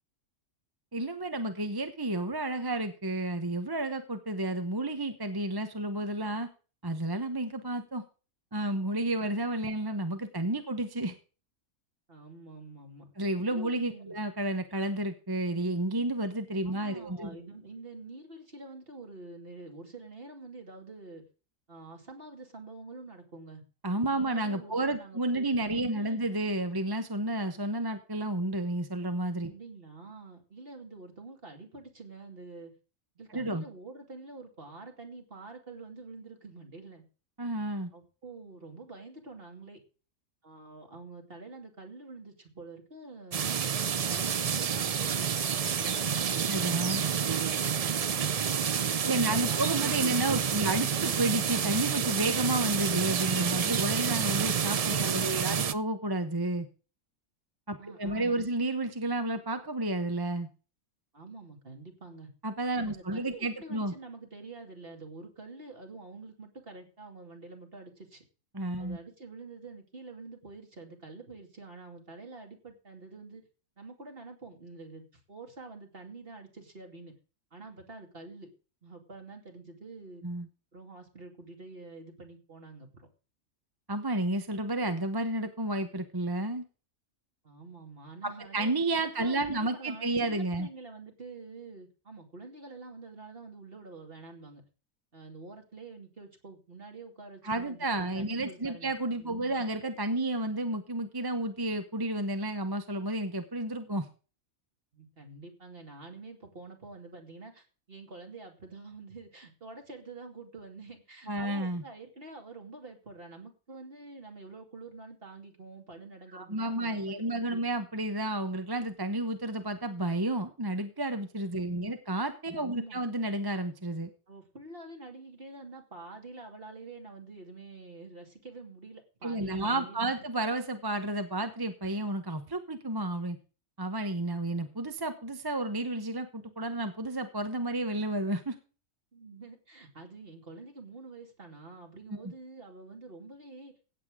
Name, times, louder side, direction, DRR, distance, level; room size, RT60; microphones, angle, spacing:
voice 1, 0.9-6.5 6.8-8.0 8.5-11.1 13.2-17.3 23.8-29.5 33.3-33.6 37.4-37.9 46.5-47.0 49.0-56.7 57.7-60.5 62.4-63.9 68.5-69.0 80.2-80.5 83.9-86.6 88.2-90.7 97.4-104.1 111.3-111.8 116.3-124.1 129.2-133.4 133.8-138.5 142.1-142.2, right 1 dB, 20° right, 8 dB, 0.9 m, -31 dB
voice 2, 12.1-13.1 13.4-14.2 16.6-21.2 21.7-23.6 24.1-26.3 29.5-32.7 33.2-37.0 37.9-39.8 40.4-43.4 43.9-45.3 45.6-46.6 47.9-50.9 57.8-58.5 61.1-62.3 62.7-68.2 68.8-73.4 73.8-77.1 77.5-78.5 78.8-80.2 80.7-83.1 87.4-88.7 89.0-94.6 95.1-99.7 104.9-117.6 121.5-121.9 122.5-123.0 124.3-130.1 139.1-143.7, right 3 dB, 40° right, 3 dB, 2.7 m, -47 dB
sound 1, 43.3-55.7, right 7 dB, 70° right, 0.3 m, -29 dB
16.5 x 8.2 x 3.7 m, 0.36 s
omnidirectional pair, 1.4 m